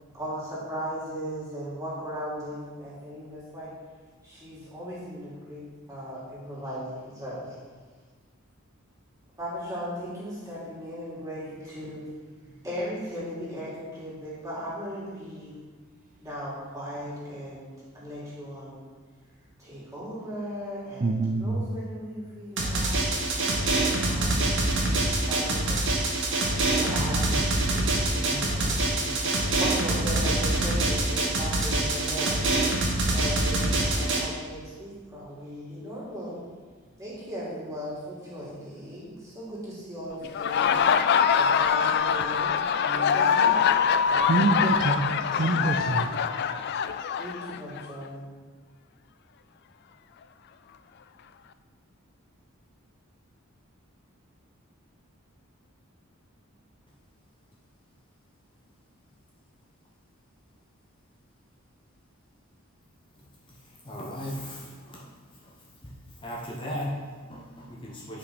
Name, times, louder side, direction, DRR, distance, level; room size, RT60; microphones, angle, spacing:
voice 1, 0.1-3.7 4.2-7.6 9.4-12.1 12.6-15.5 16.2-18.8 19.6-23.1 23.8-25.9 26.8-36.4 37.0-40.7 41.4-43.6 44.0-44.5 45.0-45.4 47.2-48.3, equal, 15° right, -8 dB, 2.8 m, -37 dB
voice 2, 21.0-21.6 44.2-46.1, right 3 dB, 35° right, 1 dB, 0.5 m, -26 dB
Drum, 22.6-34.2, right 2 dB, 60° right, 1.4 m, -25 dB
Laughter, 40.2-47.9, left 7 dB, 50° left, 0.3 m, -24 dB
voice 3, 63.8-65.1 65.4-65.5 65.8-65.9 66.2-68.2, equal, 25° left, -3 dB, 1.0 m, -37 dB
9.8 x 5.6 x 4.2 m, 1.5 s
head